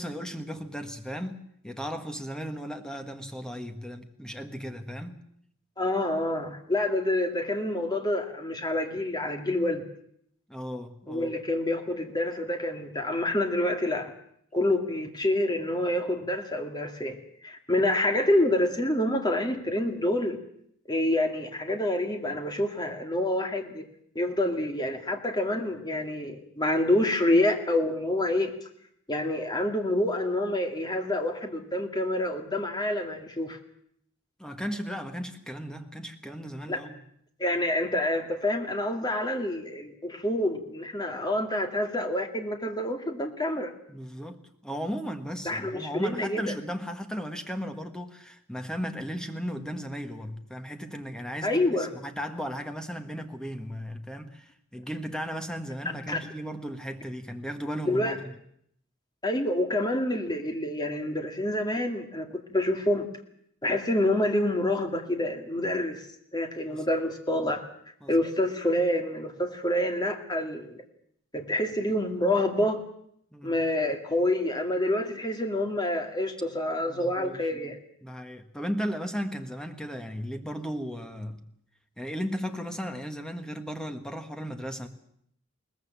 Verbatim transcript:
ما يقولش انه بياخد درس، فاهم؟ يتعرف وسط زمايله ان هو لا، ده ده مستواه ضعيف، ده, ده مش قد كده، فاهم؟ اه اه لا ده ده, ده كان الموضوع ده مش على جيل، على جيل والد. اه هو اللي اه كان بياخد الدرس ده كان ده. اما احنا دلوقتي لا، كله بيتشهر ان هو ياخد درس او درسين. من حاجات المدرسين ان هم طالعين الترند دول، إيه يعني حاجات غريبة انا بشوفها، ان هو واحد يفضل يعني حتى كمان يعني ما عندوش رياء او ان هو ايه، يعني عنده مروءة ان هو ما يهزق واحد قدام كاميرا قدام عالم هيشوفه. ما كانش لا ما كانش في الكلام ده، ما كانش في الكلام ده زمان لا قوي. يعني انت انت فاهم، انا قصدي على ال- الاصول، ان احنا اه انت هتهزق واحد ما تهزقوش قدام كاميرا. بالظبط، او عموما، ده بس يعني احنا عموما مش في عموما ديننا حتى مش كده. قدام حد، حتى لو مفيش كاميرا برضه، ما فاهم، ما تقللش منه قدام زمايله برضه، فاهم؟ حته انك يعني عايز ايوه تحس تعاتبه على حاجه مثلا بينك وبينه، ما يعني فاهم؟ الجيل بتاعنا مثلا زمان ما كانش فيه برضه الحته دي، كان بياخدوا بالهم من النقطه دلوقتي. دي. ايوه وكمان اللي اللي يعني المدرسين زمان انا كنت بشوفهم، بحس ان هما ليهم رهبه كده، المدرس داخل حصل المدرس طالع، حصل الاستاذ فلان الاستاذ فلان، لا ال- تحس ليهم رهبه مم. ما- قويه. اما دلوقتي تحس ان هم قشطه، صباح صباح زي الخير الفل. يعني. ده حقيقي. طب انت اللي مثلا كان زمان كده يعني ليك برضه، آه، يعني ايه اللي انت فاكره مثلا عن ايام زمان غير بره بره حوار المدرسه؟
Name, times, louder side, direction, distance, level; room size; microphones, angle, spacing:
voice 1, 0.0-5.2 10.5-11.3 34.4-37.0 43.9-44.4 44.6-58.3 66.7-66.8 68.0-68.1 73.3-73.5 76.9-77.7 78.0-81.4 82.0-84.9, equal, 5° left, 1.5 m, -36 dB
voice 2, 5.8-9.9 11.1-14.1 14.5-17.2 17.4-20.4 20.9-23.8 24.1-28.5 29.1-33.6 36.7-36.8 37.4-43.7 45.4-46.6 51.4-51.9 56.1-56.2 57.8-58.2 59.2-63.1 63.6-66.0 66.3-67.6 68.1-70.8 71.3-72.8 73.4-77.8, left 1 dB, 20° left, 2.3 m, -27 dB
22.0 x 19.0 x 7.5 m
head